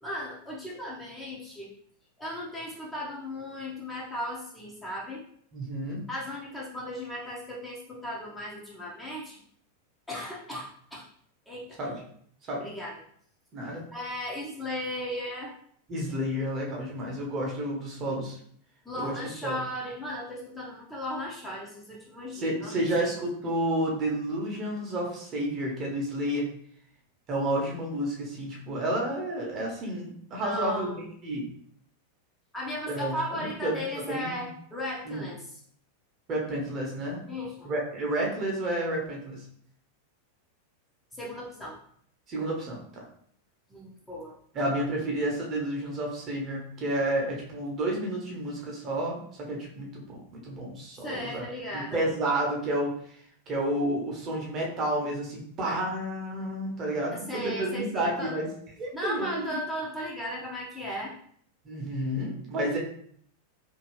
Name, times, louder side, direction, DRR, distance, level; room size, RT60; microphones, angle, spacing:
voice 1, 0.0-1.7 2.2-5.2 6.1-9.4 10.1-11.1 11.5-11.8 12.6-13.0 13.7-15.5 18.9-23.1 30.4-31.0 32.5-35.6 37.3-37.7 41.1-41.8 43.7-44.3 51.0-52.0 57.1-58.4 58.9-61.1, left 1 dB, 5° left, -5 dB, 0.7 m, -36 dB
voice 2, 5.5-6.0 11.8-11.9 12.5-12.6 13.5-13.8 15.9-18.4 18.9-19.2 19.4-19.6 22.3-26.5 27.3-31.5 32.9-33.8 34.1-34.5 35.0-35.3 36.3-37.2 37.6-39.4 42.3-43.1 44.5-51.4 51.7-53.1 53.5-58.5 58.8-59.5 61.6-62.8, right 1 dB, 30° right, -1 dB, 0.9 m, -30 dB
2.7 x 2.7 x 3.0 m, 0.62 s
figure-of-eight pair, 90°, 0 cm